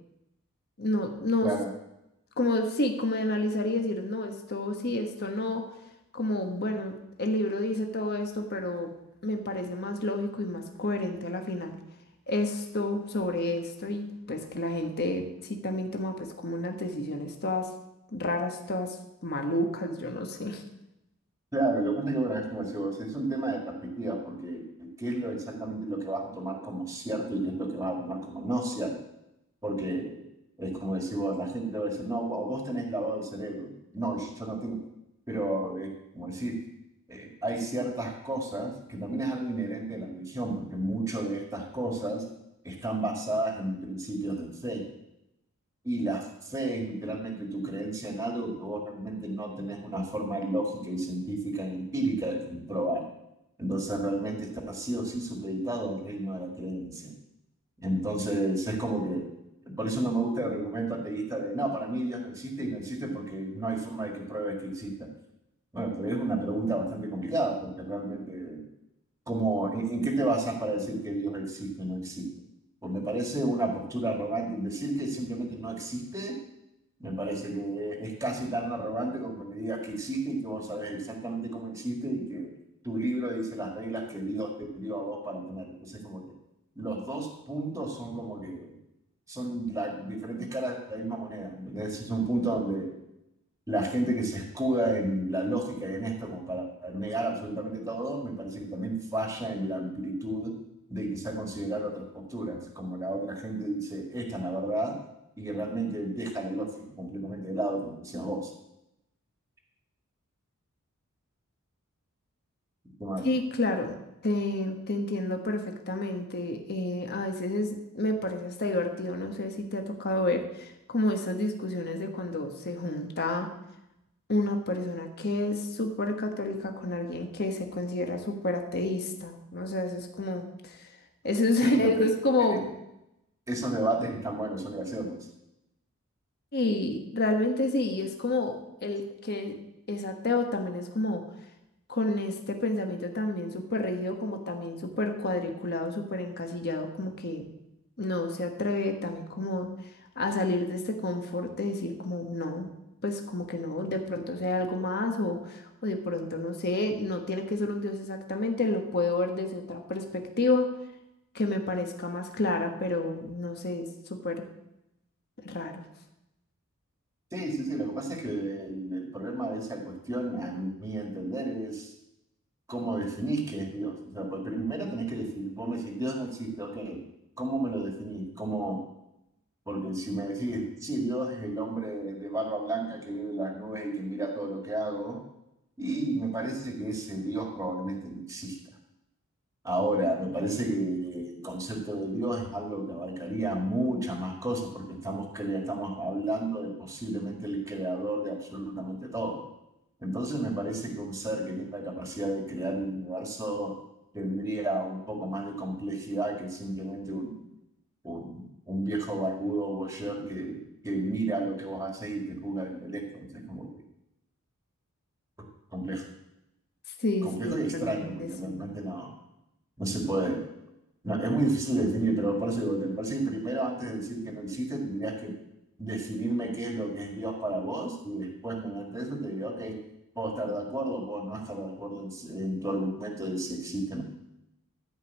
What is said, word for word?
no, no, s- Claro, como sí, como de analizar y decir, no, esto sí, esto no, como, bueno, el libro dice todo esto, pero me parece más lógico y más coherente a la final esto sobre esto y pues que la gente sí también toma pues como unas decisiones todas raras, todas malucas, yo no sé. claro, lo que pasa es que, bueno, es como decís vos, es un tema de perspectiva, porque ¿qué es lo exactamente lo que vas a tomar como cierto y qué es lo que vas a tomar como no cierto? Porque es como decir vos, la gente te va a decir, no, vos vos tenés lavado el cerebro. No, yo yo no tengo. Pero, eh, como decir, eh, hay ciertas cosas que también es algo inherente de la religión, porque muchas de estas cosas están basadas en principios de fe. Y la fe es literalmente tu creencia en algo que vos realmente no tenés una forma lógica y científica y empírica de comprobar. Entonces realmente está sí o sí supeditado al reino de la creencia. Entonces es como que, por eso no me gusta el argumento ateísta de, no, para mí Dios no existe y no existe porque no hay forma de que pruebes que exista. Bueno, pero es una pregunta bastante complicada porque realmente, ¿cómo, en, en qué te basas para decir que Dios existe o no existe? Pues me parece una postura arrogante. Decir que simplemente no existe, me parece que es casi tan arrogante como que me digas que existe y que vos sabés exactamente cómo existe y que tu libro dice las reglas que Dios te dio a vos para tener. Entonces, como que los dos puntos son como que son las diferentes caras de la misma moneda. ¿Entendés? Es un punto donde la gente que se escuda en la lógica y en esto como para negar absolutamente todo, me parece que también falla en la amplitud de quizá considerar otras posturas, como la otra gente dice, esta es la verdad, y que realmente deja la lógica completamente de lado, como decías vos. Sí, claro, te, te entiendo perfectamente. Eh, a veces es- me parece hasta divertido, no sé si te ha tocado ver como estas discusiones de cuando se junta una persona que es súper católica con alguien que se considera súper ateísta. No sé, eso es como, eso es, Sí, lo eso es que, como, eh, esos debates están buenos, son graciosos. y realmente sí, y es como el que es ateo también es como con este pensamiento también súper rígido, como también súper cuadriculado, súper encasillado, como que no se atreve también como a salir de este confort de decir como no, pues como que no, de pronto sea algo más o, o de pronto no sé, no tiene que ser un Dios exactamente, lo puedo ver desde otra perspectiva que me parezca más clara, pero no sé, es súper raro. Sí, sí, sí, lo que pasa es que el, el problema de esa cuestión, a mi entender, es cómo definís qué es Dios. O sea, pues primero tenés que definir, vos me decís, Dios no existe, ok, ¿cómo me lo definís? ¿Cómo? Porque si me decís, sí, Dios es el hombre de barba blanca que vive en las nubes y que mira todo lo que hago, y me parece que ese Dios probablemente no exista. Ahora, me parece que el concepto de Dios es algo que abarcaría muchas más cosas, porque estamos, cre- estamos hablando de posiblemente el creador de absolutamente todo. Entonces me parece que un ser que tiene la capacidad de crear el universo tendría un poco más de complejidad que simplemente un, un, un viejo barbudo voyeur que, que mira lo que vos hacés y te juzga el teléfono. Es como que complejo, Sí, complejo y sí, extraño, realmente porque sí. realmente no, no se puede. No, es muy difícil de definir, pero por eso digo, me parece que primero, antes de decir que no existe, tendrías que definirme qué es lo que es Dios para vos, y después, mediante eso, te diría, ok, puedo estar de acuerdo o puedo no estar de acuerdo en, en tu argumento de si existe o no.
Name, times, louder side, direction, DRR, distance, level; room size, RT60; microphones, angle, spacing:
voice 1, 0.8-1.5 2.4-5.7 6.1-8.9 9.2-11.7 12.3-17.7 18.1-19.0 19.2-20.6 113.2-113.9 114.2-123.5 124.3-130.9 131.2-132.7 136.5-139.6 139.9-141.2 141.9-147.4 148.0-149.7 150.2-152.7 153.0-160.7 161.3-164.4 165.4-165.8 217.0-218.6, left 2 dB, 45° left, 5 dB, 1.4 m, -30 dB
voice 2, 21.5-28.9 29.6-30.2 30.6-34.8 35.3-36.6 37.1-42.2 42.6-44.8 45.8-53.1 53.6-57.1 57.8-59.2 59.8-65.1 65.7-68.7 69.3-72.3 72.8-76.4 77.0-82.5 82.8-86.3 86.8-88.8 89.3-92.9 93.7-100.5 100.9-105.0 105.4-108.5 113.0-113.3 131.6-132.1 132.4-132.6 133.5-135.2 167.3-171.9 172.7-177.0 177.4-178.8 179.7-185.2 185.8-188.6 189.6-199.4 200.0-203.7 204.1-207.4 208.0-213.8 215.7-216.0 217.2-219.1 219.8-220.4 221.0-225.3 225.8-229.8 230.2-234.0, right 1 dB, 15° right, 2 dB, 1.8 m, -32 dB
13.5 x 5.3 x 8.2 m, 0.85 s
head